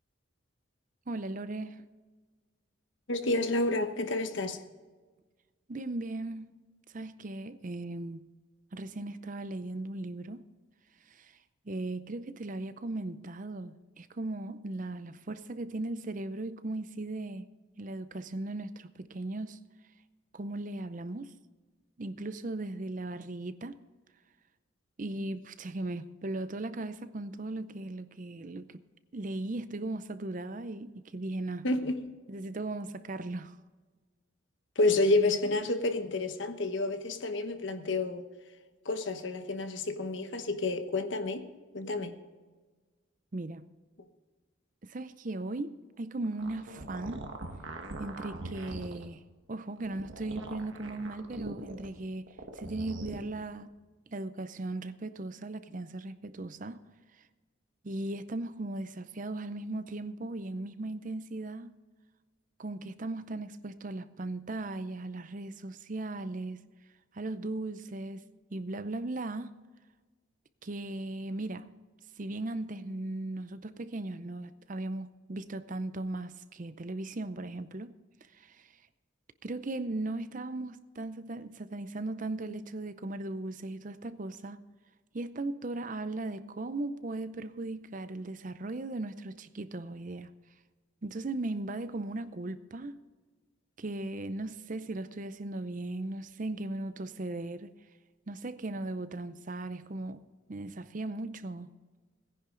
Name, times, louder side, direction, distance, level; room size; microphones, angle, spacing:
voice 1, 1.1-1.9 5.7-6.6 6.9-8.3 8.7-10.4 11.1-11.4 11.7-17.5 17.8-19.6 20.3-21.3 22.0-23.8 25.0-28.8 29.1-31.7 32.3-33.6 43.3-43.7 44.8-47.3 48.0-49.2 49.5-53.7 54.1-56.8 57.1-57.2 57.8-61.7 62.6-66.7 67.1-69.5 70.6-71.7 72.2-77.9 78.3-78.7 79.4-84.6 85.1-90.3 91.0-93.0 93.8-97.7 98.3-101.8, right 2 dB, 40° right, 0.6 m, -37 dB
voice 2, 3.1-4.6 31.6-32.0 34.8-38.3 38.8-41.5 41.7-42.1, left 2 dB, 60° left, 1.1 m, -29 dB
sound 1, 46.2-49.0 49.7-51.9 52.3-53.1, right 2 dB, 65° right, 1.5 m, -41 dB
18.0 x 10.5 x 3.8 m
head